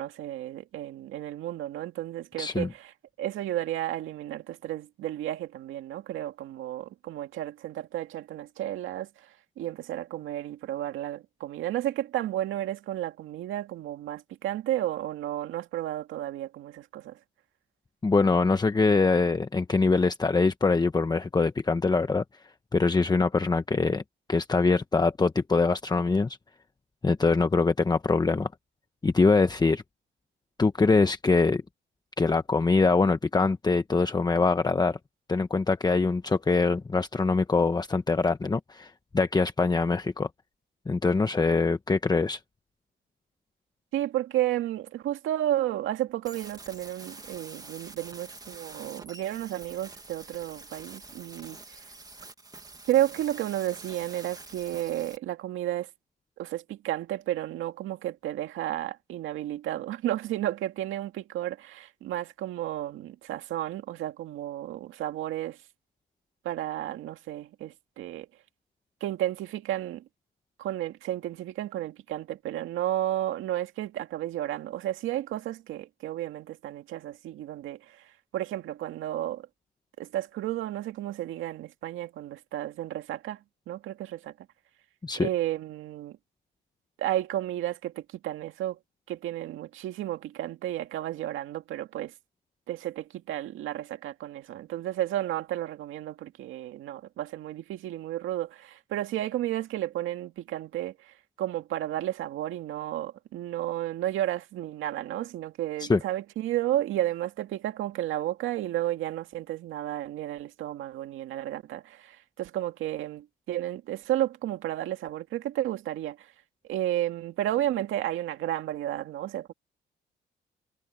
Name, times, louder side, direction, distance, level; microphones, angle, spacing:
voice 1, 0.0-17.2 43.9-51.8 52.9-55.9 56.4-65.6 66.4-68.3 69.0-70.1 70.6-79.5 80.0-84.5 85.2-86.2 87.0-88.8 89.1-92.1 92.7-116.3 116.6-119.5, right 13 dB, 85° right, 2.0 m, -32 dB
voice 2, 2.4-2.7 18.0-22.2 22.7-24.0 24.3-26.4 27.0-28.5 29.0-29.8 30.6-31.6 32.2-35.0 35.3-40.3 40.9-42.4 85.0-85.3 105.8-106.0, left 3 dB, 20° left, 1.0 m, -23 dB
sound 1, 46.2-55.2, right 3 dB, 20° right, 2.0 m, -46 dB
cardioid pair, 90°, 20 cm